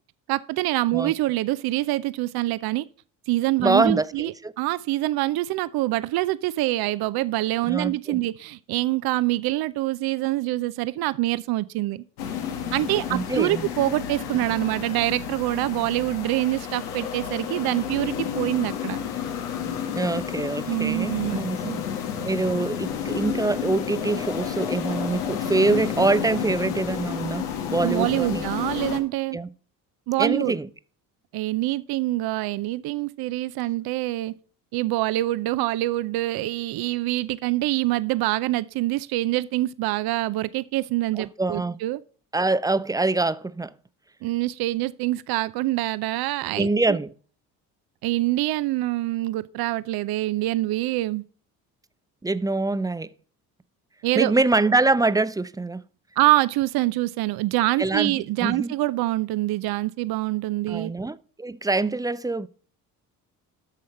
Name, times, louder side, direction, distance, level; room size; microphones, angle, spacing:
voice 1, 0.3-2.8 3.3-12.0 12.7-19.0 20.7-21.8 27.8-29.4 30.1-30.5 31.3-34.3 34.7-42.0 44.2-46.7 48.0-51.2 54.0-54.3 56.2-60.9, right 17 dB, 55° right, 0.6 m, -25 dB
voice 2, 3.6-4.5 7.7-8.2 13.1-13.6 19.9-21.6 22.2-28.4 29.3-29.5 30.2-30.7 41.2-41.8 42.3-43.7 46.6-47.1 52.2-53.1 54.1-55.8 57.8-58.7 60.7-62.5, right 3 dB, 10° right, 0.4 m, -24 dB
sound 1, 12.2-29.0, left 8 dB, 90° left, 1.3 m, -31 dB
8.6 x 6.3 x 5.5 m
hypercardioid pair, 65°, 44 cm